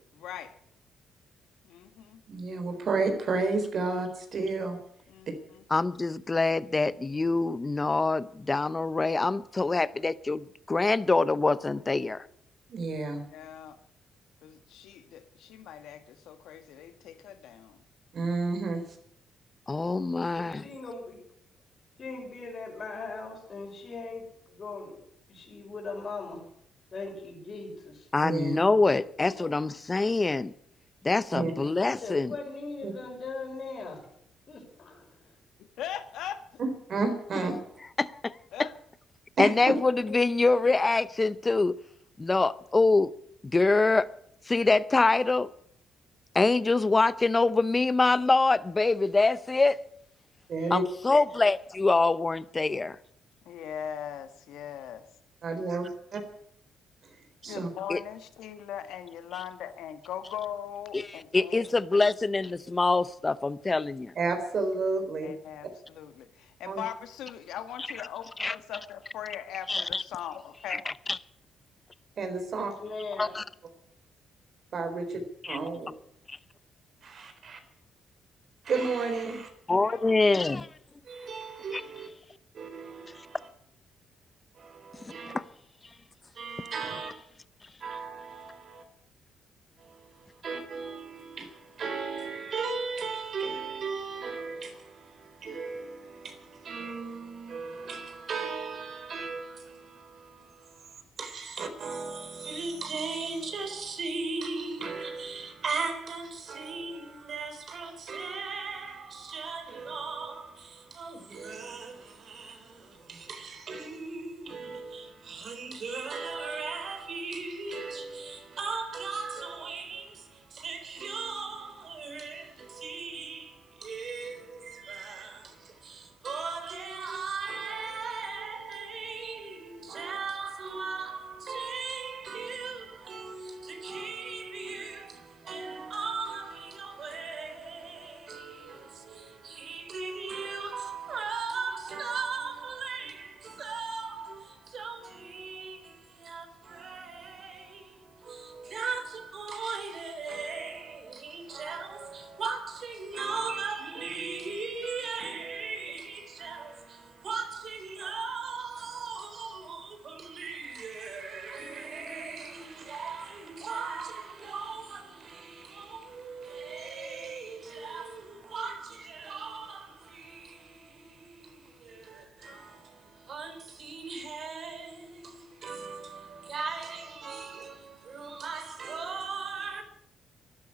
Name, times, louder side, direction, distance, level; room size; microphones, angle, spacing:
voice 1, 0.1-0.6 1.6-2.2 5.1-5.6 13.3-13.8 14.4-17.8 29.3-29.7 35.6-36.4 38.5-38.7 40.1-40.2 50.6-50.8 53.4-55.0 57.5-61.6 61.9-62.0 65.2-70.8 79.8-80.4, left 10 dB, 85° left, 1.6 m, -40 dB
voice 2, 2.3-4.8 12.7-13.2 18.1-19.0 28.2-28.6 31.3-31.5 32.8-32.9 36.6-37.6 39.4-39.8 50.5-50.8 55.4-56.2 57.0-57.2 57.4-57.7 64.1-65.3 66.6-66.8 72.2-72.7 74.7-75.9 77.0-77.6 78.6-79.5 81.0-82.1 82.5-83.5 84.6-85.4 86.3-87.1 87.8-88.8 89.8-179.8, right 4 dB, 55° right, 3.9 m, -36 dB
voice 3, 5.7-12.3 19.7-20.6 28.1-30.5 31.0-32.3 38.0-38.3 39.4-41.7 42.2-43.1 43.5-44.1 44.5-45.5 46.3-49.8 50.7-53.0 57.9-58.0 60.9-61.0 61.3-64.1 68.4-68.5 69.7-70.0 73.2-73.4 75.5-75.6 76.3-76.4 79.7-80.7 81.7-81.8 85.3-85.4, left 3 dB, 25° left, 0.8 m, -25 dB
voice 4, 20.3-21.2 22.0-25.0 25.3-26.4 26.9-28.1 31.8-34.0 34.5-35.3 72.6-73.3, left 3 dB, 45° left, 5.8 m, -39 dB
13.0 x 11.5 x 9.8 m
cardioid pair, 90°, 0 cm